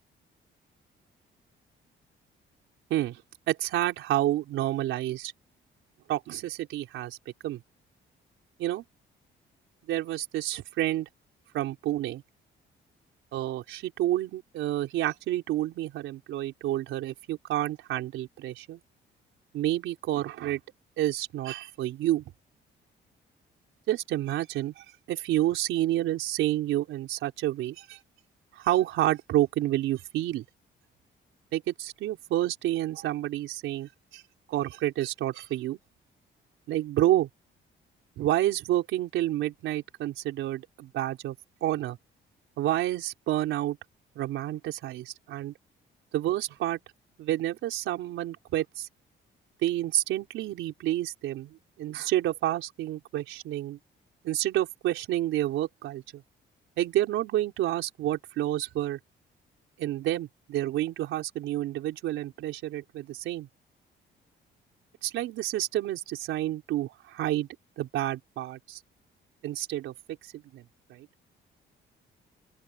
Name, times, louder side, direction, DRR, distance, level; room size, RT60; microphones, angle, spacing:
voice 1, 2.9-3.2 3.5-5.3 6.1-7.2 7.4-7.6 8.6-8.8 9.9-11.1 11.5-12.2 13.3-18.8 19.5-20.6 21.0-22.2 23.9-28.0 28.5-30.4 31.5-34.2 34.5-35.8 36.7-37.3 38.2-41.3 41.6-42.0 42.6-43.8 44.2-45.5 46.1-46.8 47.2-48.9 49.6-53.8 54.2-56.2 56.8-59.0 59.8-63.5 65.0-67.5 67.8-68.8 69.4-69.9 70.3-70.6 70.9-71.1, right 14 dB, 90° right, 4.3 m, -29 dB
open air
cardioid pair, 90°, 20 cm